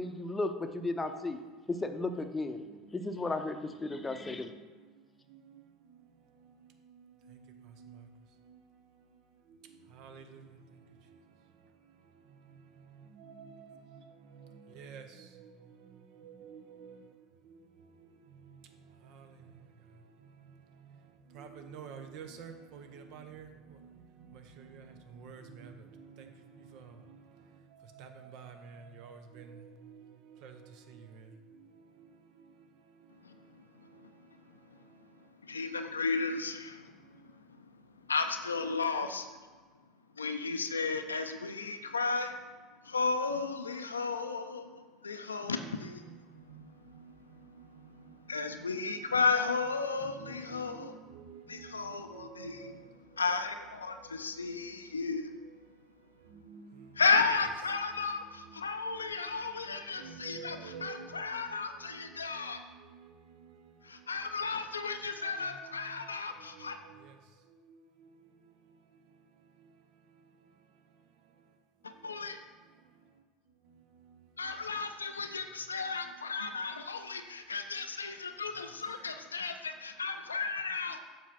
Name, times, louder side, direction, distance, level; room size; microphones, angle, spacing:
voice 1, 0.0-1.4 1.7-2.6 2.9-4.5, left 2 dB, 15° left, 0.7 m, -34 dB
voice 2, 1.5-2.1 2.6-3.3 4.0-4.5 4.8-4.9 5.3-6.0 6.4-6.5 6.8-8.1 8.5-8.6 9.6-10.6 11.1-11.2 12.3-17.1 17.5-19.5 20.2-20.5 21.3-27.2 27.8-32.1 32.3-32.5 33.9-34.0 35.5-35.8 36.3-36.4 37.1-37.3 45.6-49.1 50.0-52.9 53.9-54.0 55.5-55.6 56.3-58.6 59.9-63.6 63.9-64.3 64.8-67.2 67.7-68.1 73.7-74.1 75.2-75.4 76.1-76.2 76.5-76.8, right 6 dB, 55° right, 0.7 m, -51 dB
voice 3, 33.2-33.6 34.0-34.1 35.4-37.0 37.5-37.6 38.1-39.3 40.2-42.4 42.8-46.0 48.3-50.9 51.5-52.7 53.2-55.4 57.0-60.6 60.8-62.6 63.8-66.8 71.8-72.4 74.4-81.0, left 4 dB, 85° left, 0.4 m, -34 dB
7.4 x 4.7 x 4.2 m
figure-of-eight pair, 70°, 0 cm